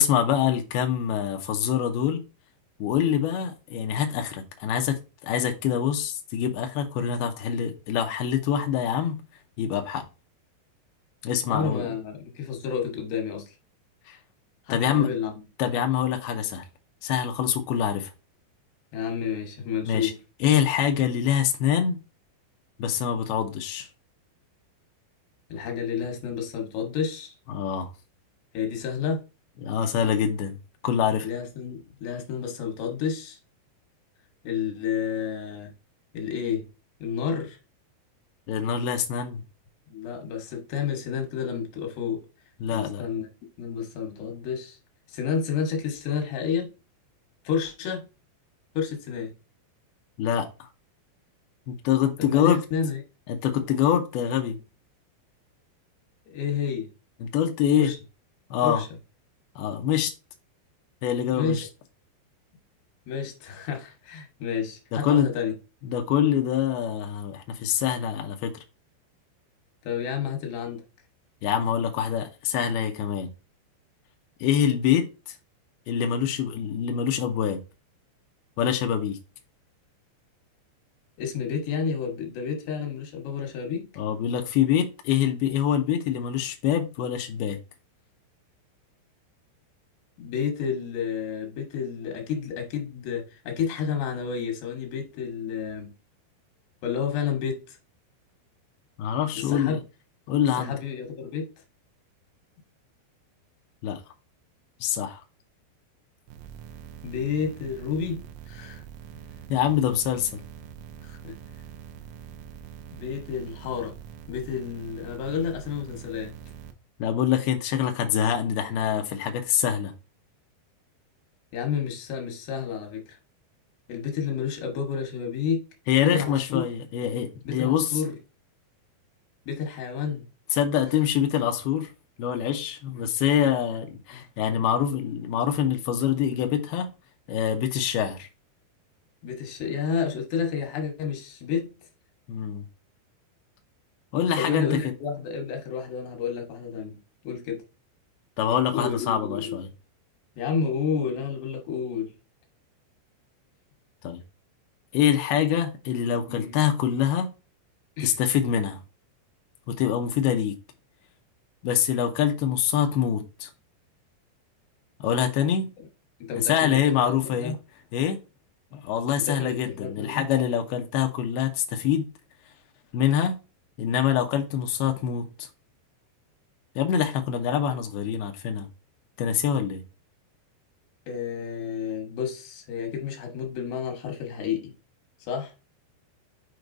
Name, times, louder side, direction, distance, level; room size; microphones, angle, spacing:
voice 1, 0.0-2.2 2.8-9.2 9.6-10.0 11.2-11.9 14.1-14.2 14.7-15.1 15.6-16.6 17.0-18.1 19.8-20.1 20.4-22.0 22.8-23.9 27.5-27.9 29.6-30.6 30.8-31.3 38.5-39.4 42.6-43.0 50.2-50.7 51.7-52.6 53.3-54.6 57.2-57.9 58.5-58.8 59.6-60.1 61.0-61.6 64.9-65.3 65.8-68.5 71.4-73.3 74.4-75.1 75.9-77.6 78.6-79.2 84.0-87.6 99.0-99.8 100.3-100.7 103.8-104.0 104.8-105.2 109.5-110.4 117.0-119.9 125.9-127.9 130.5-131.9 132.2-136.9 137.3-138.3 142.3-142.7 144.1-144.7 148.4-149.7 154.0-154.2 154.9-157.3 158.0-158.8 159.7-160.6 161.6-163.5 165.0-165.7 166.4-167.5 167.9-168.2 168.7-172.1 172.9-173.4 173.8-175.5 176.8-178.7 179.2-179.8, left 9 dB, 85° left, 2.2 m, -25 dB
voice 2, 11.4-13.5 14.7-15.4 18.9-20.2 25.5-27.3 28.5-29.2 31.2-33.4 34.4-35.7 36.1-36.7 37.0-37.6 39.9-42.2 42.7-43.3 43.6-44.8 45.1-46.7 47.4-48.1 48.7-49.3 52.2-53.0 56.3-56.9 57.8-58.0 58.6-58.9 61.3-61.7 63.1-65.5 69.9-70.8 81.2-83.9 90.2-95.9 96.8-97.8 99.4-99.8 100.6-101.5 107.0-108.8 111.0-111.4 112.9-114.0 114.3-116.3 121.5-123.2 123.9-125.6 126.0-126.6 127.4-128.2 129.5-130.2 134.1-134.2 139.2-141.7 144.4-147.0 147.2-147.6 148.7-149.6 150.4-152.1 156.3-156.6 158.0-158.2 166.2-167.6 169.2-170.2 181.1-184.7 185.2-185.5, left 7 dB, 70° left, 3.1 m, -30 dB
sound 1, 106.3-116.7, right 8 dB, 90° right, 3.3 m, -44 dB
7.6 x 4.7 x 2.6 m
omnidirectional pair, 5.6 m